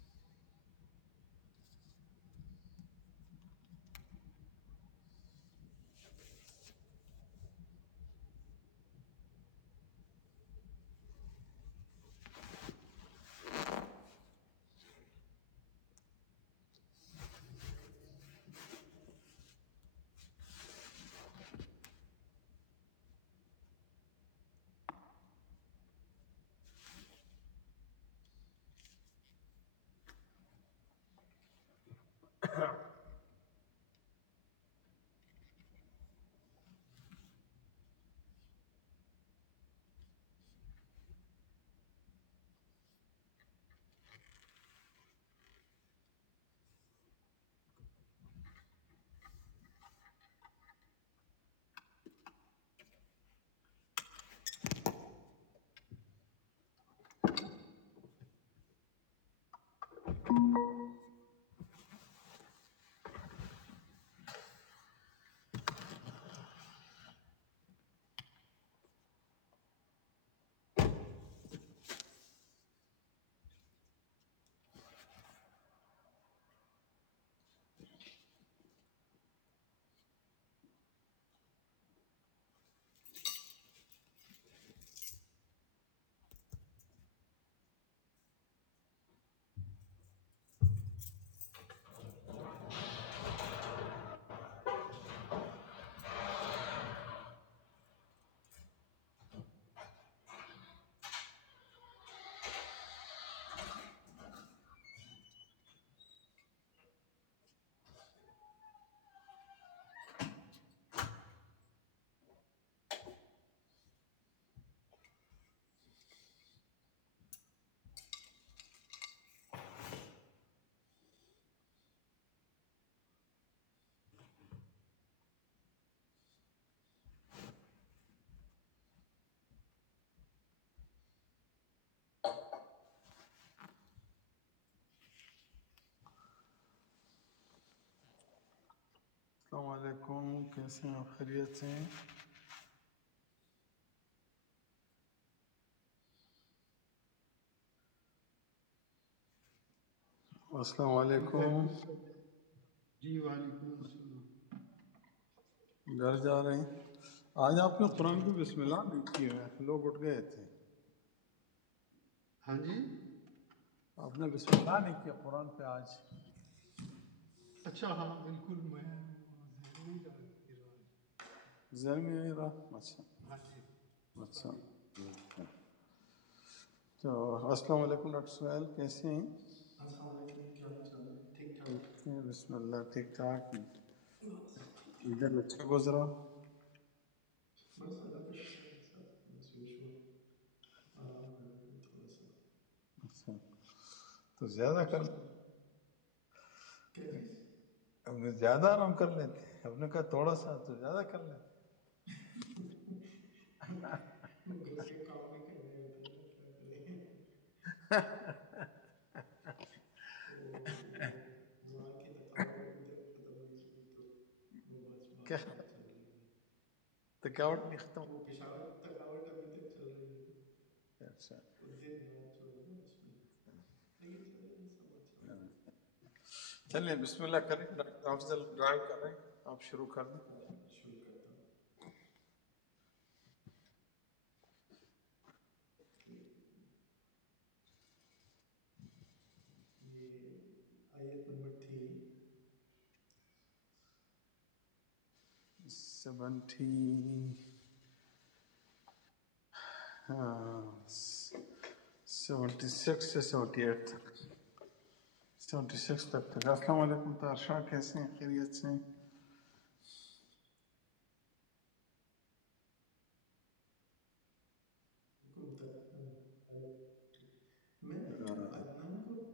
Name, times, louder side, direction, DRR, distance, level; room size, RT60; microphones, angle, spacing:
voice 1, 6.0-6.7 12.2-13.9 14.8-15.0 17.1-19.1 20.4-21.7 26.8-27.1 32.4-32.8 44.1-44.2 54.1-55.0 57.2-57.4 59.9-61.0 61.9-62.5 63.0-63.8 64.2-64.8 65.5-67.1 70.8-71.0 71.5-72.0 74.7-75.3 78.0-78.2 83.1-83.5 84.6-85.1 90.6-90.9 91.5-97.4 99.3-99.4 99.8-99.9 100.3-100.8 101.0-101.4 101.8-104.5 104.8-105.4 107.9-108.1 108.4-108.7 109.3-110.4 110.9-111.2 112.9-113.1 118.0-118.3 118.9-119.1 119.5-120.2 124.2-124.3 124.5-124.6 127.3-127.5 132.2-132.7 133.2-133.3 133.6-133.7 135.2-135.3 139.5-142.6 150.5-151.7 153.8-153.9 155.9-156.7 157.0-160.5 164.0-166.0 167.4-167.6 171.7-172.9 174.2-174.6 175.0-175.1 176.4-176.6 177.0-179.6 181.7-181.8 182.1-183.7 184.9-186.1 193.3-193.4 193.6-195.1 196.4-196.8 198.0-201.4 203.8-204.0 207.6-208.7 209.1-209.7 210.0-210.3 210.7-211.1 212.4-212.5 215.3-215.4 217.2-218.1 221.0-221.4 223.5-223.6 225.2-225.5 226.2-229.2 229.5-230.2 231.8-231.9 238.8-238.9 245.6-247.5 249.5-251.8 252.1-254.7 255.4-258.8 259.8-260.2 268.2-268.5, left 9 dB, 80° left, 11 dB, 1.7 m, -39 dB
voice 2, 151.2-151.5 151.9-152.0 153.0-154.2 154.5-154.6 158.0-158.2 162.4-162.9 167.6-170.8 173.2-173.6 174.3-174.6, right 5 dB, 70° right, 4 dB, 2.4 m, -44 dB
voice 3, 166.1-166.9 167.3-167.8 169.6-169.9 171.2-171.4 173.2-173.5 174.1-174.3 174.9-175.7 179.8-182.0 184.2-185.2 187.6-189.9 190.9-192.3 194.7-195.3 196.9-197.5 202.1-207.2 207.6-207.7 210.3-211.3 211.6-214.1 214.6-216.2 217.4-217.6 218.0-220.4 221.6-223.2 224.0-225.5 227.5-227.6 228.1-228.7 230.3-231.4 236.0-236.6 239.8-242.0 242.7-242.8 243.2-243.5 243.7-244.0 265.2-266.1 266.5-266.7 267.1-267.3 267.8-269.2, equal, 15° right, -2 dB, 7.9 m, -52 dB
27.0 x 23.5 x 6.9 m, 1.5 s
omnidirectional pair, 2.2 m